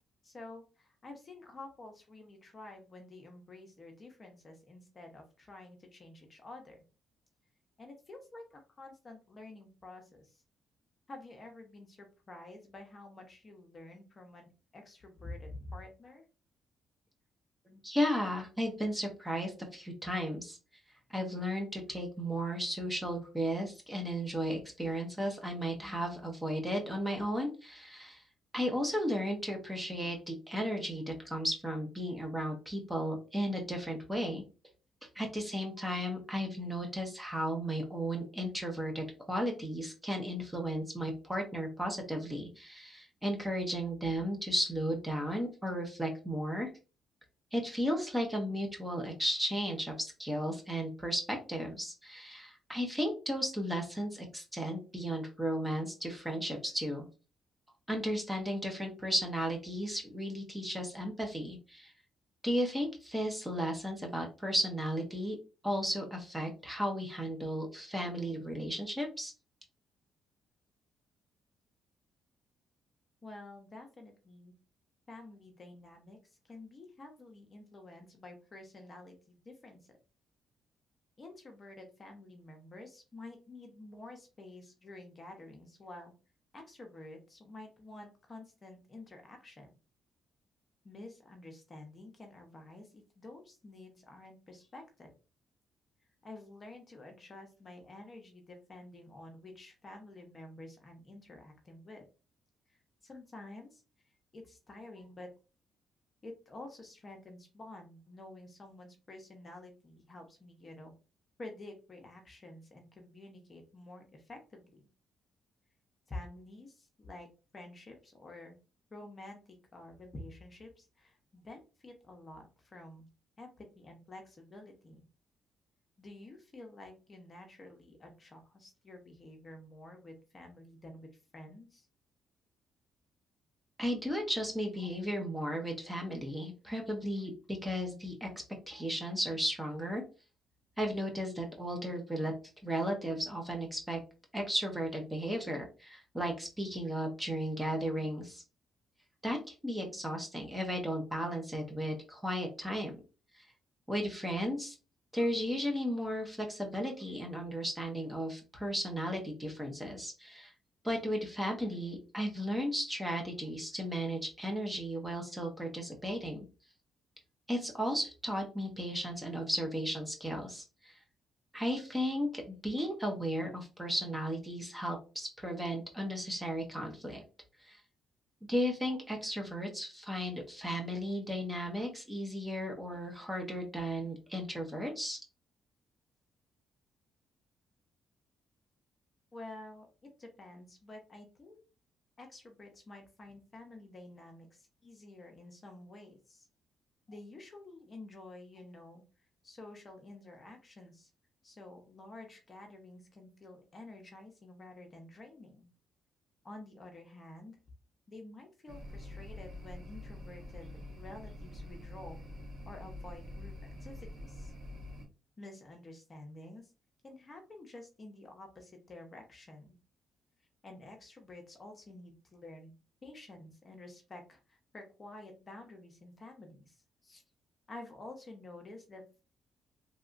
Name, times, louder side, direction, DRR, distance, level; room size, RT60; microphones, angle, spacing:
voice 1, 0.2-6.8 7.8-10.4 11.1-16.2 73.2-74.5 75.1-76.2 76.4-79.8 81.2-86.1 86.5-89.7 90.8-95.1 96.2-102.0 102.7-103.8 104.3-105.3 106.2-110.9 111.4-114.9 116.1-117.3 117.5-118.6 118.9-123.1 123.4-125.1 126.0-131.9 189.3-189.9 190.2-191.6 192.2-196.5 197.1-199.0 199.4-201.1 201.4-205.7 206.4-207.6 208.1-212.2 212.7-213.5 213.8-214.5 215.4-216.7 217.0-219.8 220.6-222.7 223.0-226.8 227.0-227.2 227.7-229.2, left 2 dB, 35° left, 3 dB, 0.9 m, -50 dB
voice 2, 17.7-20.6 21.1-28.2 28.5-34.4 35.1-46.7 47.5-57.0 57.9-61.9 62.4-65.4 65.6-69.3 133.8-138.3 138.7-140.0 140.8-142.3 142.6-144.0 144.3-148.4 149.2-153.0 153.9-154.8 155.1-160.5 160.8-166.4 167.5-171.0 171.5-177.2 177.6-177.8 178.5-185.2, equal, 10° right, 2 dB, 0.9 m, -35 dB
sound 1, 208.7-215.1, left 1 dB, 65° right, 1.2 m, -46 dB
3.3 x 2.7 x 2.5 m, 0.32 s
cardioid pair, 90°, 0 cm